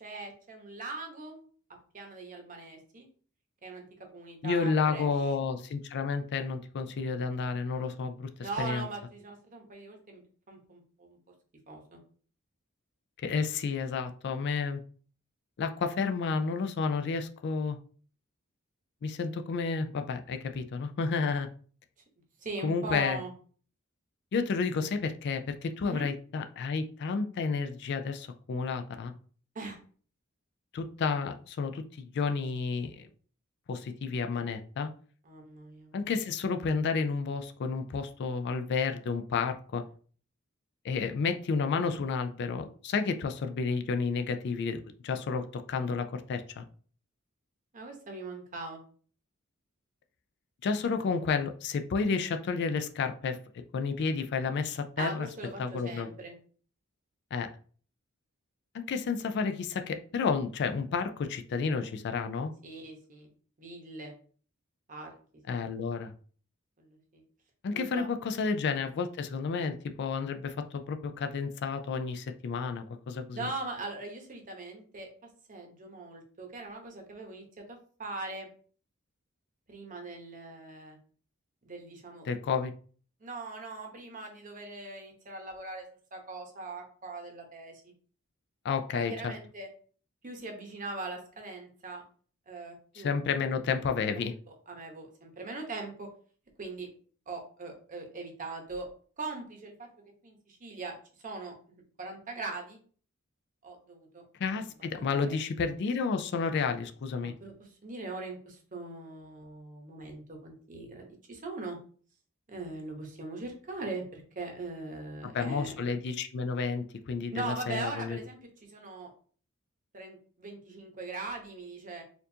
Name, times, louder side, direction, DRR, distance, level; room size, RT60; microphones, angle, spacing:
voice 1, 0.0-1.4 1.9-3.1 3.6-3.8 4.1-5.1 8.4-11.2 11.7-12.0 22.4-23.3 25.8-26.1 29.5-29.8 35.2-36.1 47.7-48.8 51.1-51.2 55.0-56.4 62.6-63.3 63.6-64.2 64.9-65.6 66.8-67.2 67.7-68.1 73.3-75.1 75.5-78.5 79.7-81.0 81.6-82.2 83.2-85.9 86.1-87.9 88.9-89.7 90.2-92.0 92.5-93.1 94.5-96.1 96.6-96.9 97.3-98.9 99.2-99.9 100.2-101.0 101.2-101.5 102.0-102.8 103.6-104.2 104.8-105.3 107.2-111.8 112.5-115.8 117.3-119.1 119.9-122.0, right 3 dB, 40° right, 2 dB, 0.9 m, -41 dB
voice 2, 4.4-8.3 8.6-8.9 13.2-14.8 15.6-17.8 19.0-21.5 22.6-23.2 24.3-29.1 30.7-33.1 33.7-34.9 35.9-39.8 40.8-46.6 50.6-53.4 53.7-55.3 55.6-56.1 57.3-57.5 58.7-62.5 65.5-66.1 67.6-73.5 82.3-82.7 88.6-89.3 92.9-94.3 104.4-107.3 115.2-118.2, left 5 dB, 55° left, 8 dB, 0.3 m, -31 dB
4.4 x 2.5 x 2.7 m, 0.43 s
head